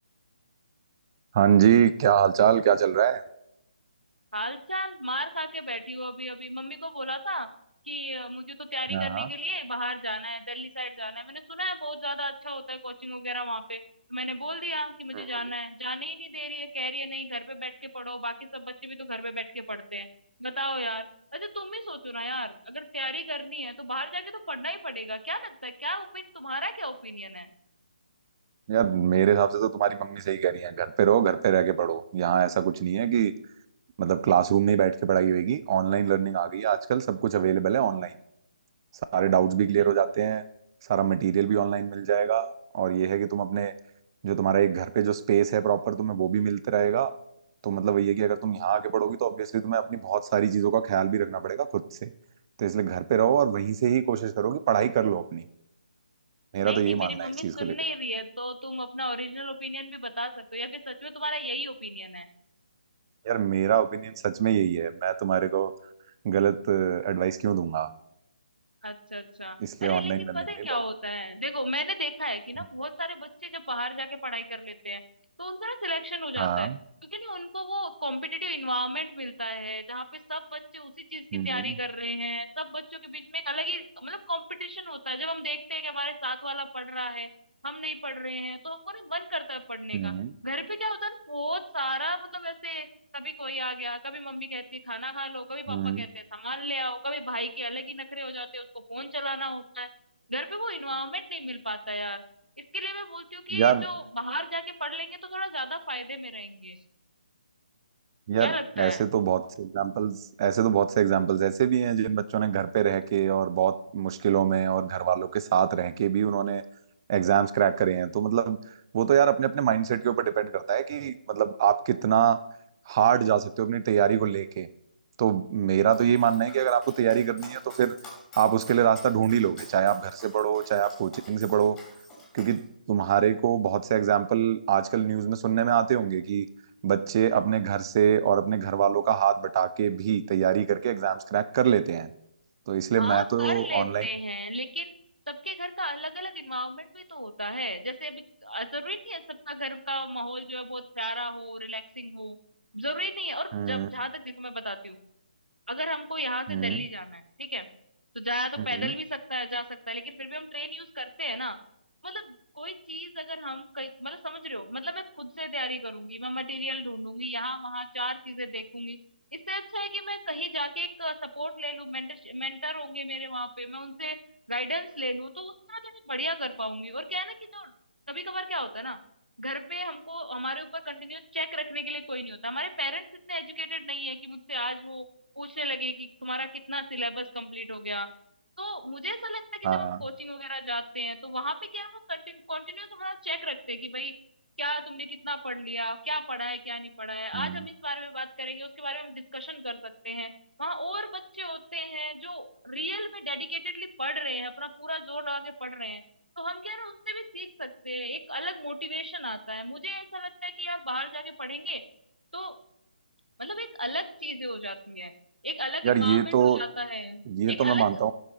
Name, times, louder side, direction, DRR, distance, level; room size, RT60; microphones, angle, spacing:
voice 1, 1.3-3.2 8.9-9.3 15.1-15.2 28.7-33.3 34.0-38.1 39.1-40.4 40.9-43.7 44.2-47.1 47.6-52.1 52.6-55.4 56.5-57.7 63.2-65.7 66.2-67.9 69.6-70.8 76.4-76.8 81.3-81.7 89.9-90.3 95.7-96.0 103.5-103.9 108.3-116.6 117.1-118.6 118.9-122.4 122.9-124.7 125.2-127.9 128.4-131.8 132.3-136.5 136.8-142.1 142.7-144.1 153.5-153.9 156.5-156.8 158.8-158.9 189.6-190.0 197.3-197.6 215.8-216.6 217.3-218.1, right 9 dB, 25° right, 15 dB, 0.3 m, -24 dB
voice 2, 4.3-7.5 7.9-13.8 14.1-20.1 20.4-21.1 21.3-27.5 39.8-39.9 56.6-62.3 68.8-75.0 75.4-76.7 77.1-87.3 87.6-90.1 90.4-92.9 93.1-99.9 100.3-102.2 102.6-106.8 108.4-109.0 143.0-144.9 145.3-152.4 152.7-155.0 155.7-157.7 158.1-161.6 162.0-169.0 169.3-174.2 174.5-177.7 178.1-179.0 179.4-185.1 185.4-188.1 188.6-194.1 194.6-200.3 200.6-206.0 206.4-211.8 212.3-212.6 213.4-215.1 215.4-218.1, equal, 90° right, 10 dB, 1.2 m, -34 dB
Dog, 125.9-132.6, left 2 dB, 5° left, 3.0 m, -48 dB
15.0 x 6.6 x 4.0 m, 0.77 s
figure-of-eight pair, 145°, 5 cm